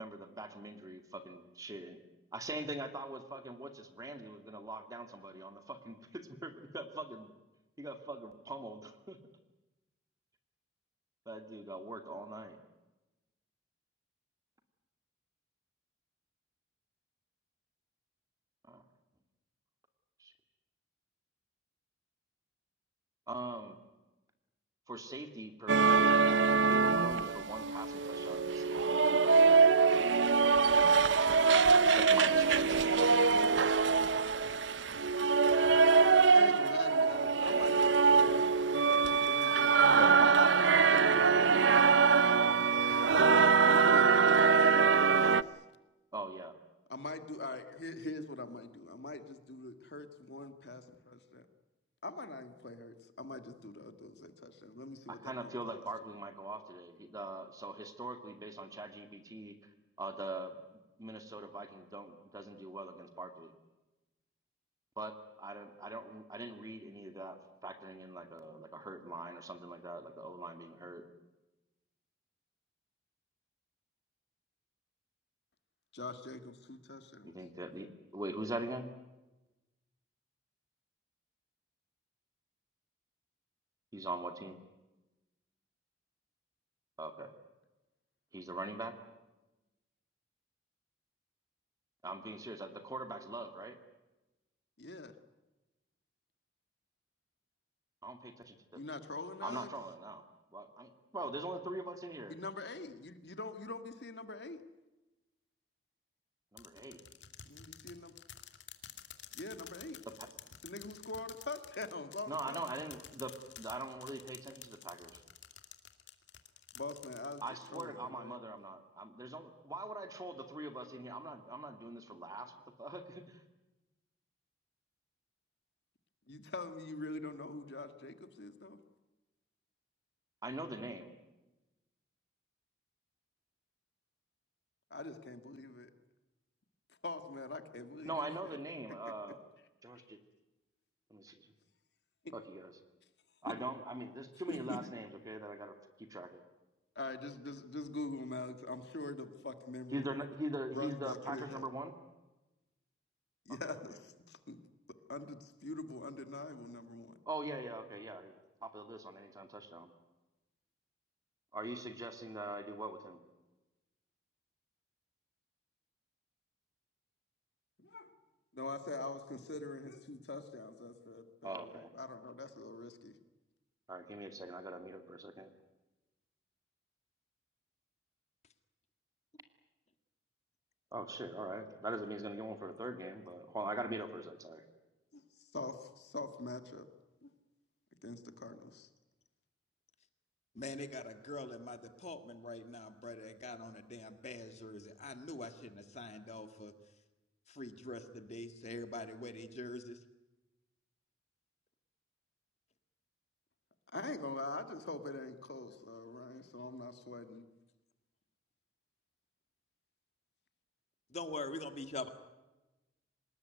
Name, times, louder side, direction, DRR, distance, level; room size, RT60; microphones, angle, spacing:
voice 1, 0.0-2.0 2.3-7.3 7.8-9.2 11.3-12.6 18.7-18.8 20.2-20.3 23.3-23.8 24.9-29.6 31.9-33.7 39.9-40.9 46.1-46.5 55.2-59.5 60.0-60.6 61.0-63.5 65.0-71.0 77.2-77.9 78.1-78.9 83.9-84.6 87.0-87.3 88.3-88.9 92.0-93.7 98.0-98.8 99.4-100.2 100.5-102.4 106.5-107.0 112.3-115.2 117.4-122.5 122.8-123.2 130.4-131.1 138.1-139.4 139.8-140.2 142.3-142.7 143.4-145.7 146.1-146.4 149.9-151.9 157.3-158.3 158.6-159.9 161.5-163.2 171.4-171.9 173.9-175.5 180.9-184.6, right 2 dB, 20° right, 8 dB, 2.3 m, -43 dB
sound 1, 25.7-45.4, right 5 dB, 85° right, 0.8 m, -25 dB
voice 2, 36.3-38.5 38.9-40.3 40.8-41.6 43.1-45.6 46.9-51.4 52.0-55.9 75.9-77.3 94.8-95.1 98.7-99.7 102.3-104.6 107.5-108.1 109.3-110.0 110.6-112.7 116.8-117.4 117.7-118.4 126.3-128.8 134.9-135.9 137.0-138.6 138.9-139.1 142.2-142.3 143.5-143.6 144.5-144.8 147.0-150.2 150.7-151.7 153.5-154.6 155.1-157.2 167.8-168.1 168.5-173.1 185.1-185.2 185.5-186.9 187.2-187.3 188.0-188.9 203.9-207.5, left 2 dB, 65° left, 10 dB, 1.9 m, -44 dB
sound 2, 106.6-117.8, left 10 dB, 80° left, 2.4 m, -52 dB
voice 3, 190.5-196.7 197.5-200.0 211.1-212.1, left 2 dB, 35° left, 10 dB, 1.8 m, -45 dB
26.0 x 20.0 x 9.4 m, 1.0 s
head